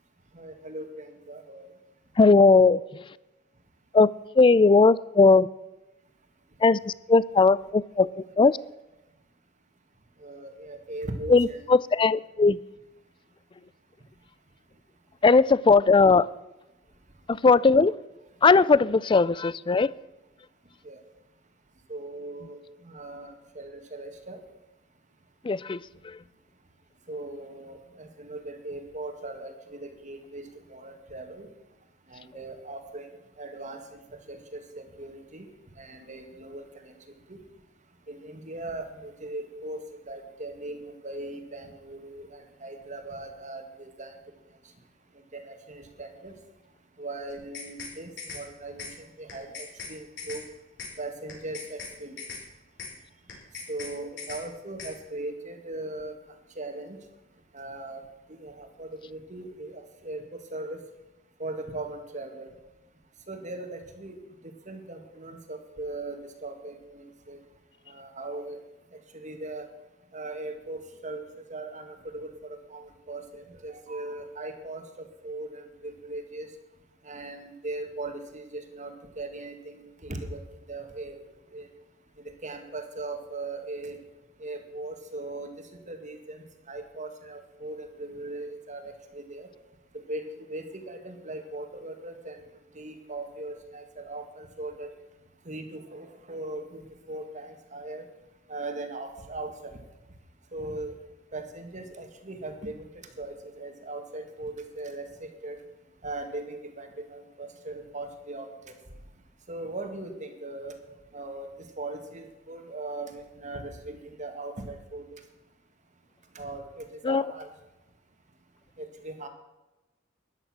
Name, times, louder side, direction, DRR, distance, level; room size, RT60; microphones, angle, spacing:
voice 1, 0.3-1.7 10.2-11.7 20.8-21.0 21.9-24.4 27.1-31.5 32.1-33.1 33.4-35.5 35.8-36.9 37.3-37.4 38.1-44.2 45.3-46.3 47.0-50.4 51.0-52.3 53.7-56.1 56.6-57.0 57.5-58.0 58.3-60.8 61.4-62.5 63.3-64.2 64.7-67.4 67.9-68.6 69.1-69.7 70.1-76.5 77.0-80.4 80.7-81.2 81.5-81.7 82.4-84.0 84.4-85.5 85.9-89.5 90.1-92.5 92.8-94.9 95.5-98.0 98.5-99.8 100.5-100.9 101.3-105.6 106.0-108.5 109.5-110.7 111.1-111.5 111.8-115.1 116.4-117.5 118.8-119.3, right 2 dB, 40° right, 6 dB, 1.9 m, -39 dB
voice 2, 2.2-2.8 3.9-4.1 4.4-5.5 6.6-8.1 8.4-8.6 11.3-12.6 15.2-16.3 17.3-18.0 18.4-19.9 25.4-25.8 26.0-26.1 117.0-117.2, left 4 dB, 25° left, 21 dB, 0.3 m, -18 dB
sound 1, 47.3-47.9 48.2-48.4 48.8-48.9 49.3-49.9 50.2-50.4 50.8-50.9 51.3-51.9 52.2-52.4 52.8-52.9 53.3-53.9 54.2-54.4 54.8-54.9, left 5 dB, 60° left, 5.3 m, -39 dB
13.5 x 11.0 x 6.1 m, 1.0 s
head